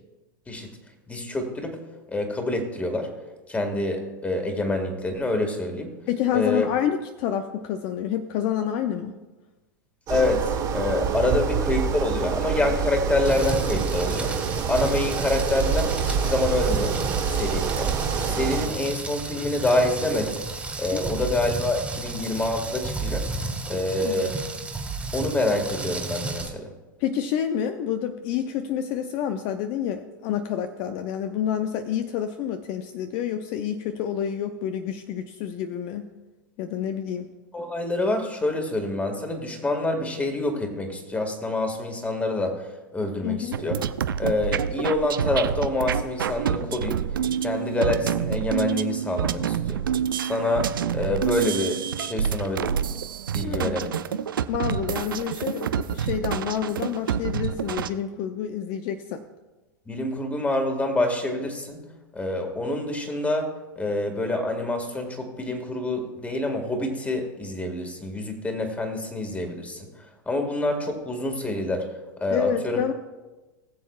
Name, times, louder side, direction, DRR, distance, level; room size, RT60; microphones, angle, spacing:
voice 1, 1.1-1.8 2.1-3.1 3.5-5.9 6.3-6.7 10.1-14.3 14.7-17.0 17.3-17.9 18.3-20.4 20.8-23.3 23.7-24.4 25.1-26.7 37.5-42.7 42.9-43.8 44.2-47.0 47.4-49.8 50.2-52.8 53.3-53.9 59.9-61.8 62.1-63.5 63.8-69.9 70.3-71.9 72.2-72.8, left 2 dB, 15° left, 4 dB, 1.8 m, -26 dB
voice 2, 6.1-9.1 20.9-21.2 23.7-24.4 27.0-36.1 36.6-37.3 43.2-43.6 53.4-53.9 54.5-59.2 72.3-72.9, left 9 dB, 50° left, 8 dB, 0.6 m, -28 dB
sound 1, 10.1-18.7, right 7 dB, 35° right, 1.9 m, -26 dB
Rain, 13.2-26.5, right 3 dB, 10° right, 1.9 m, -33 dB
sound 2, 43.5-57.9, right 8 dB, 85° right, 0.5 m, -27 dB
20.0 x 7.2 x 2.4 m, 1.1 s
hypercardioid pair, 105°, 11 cm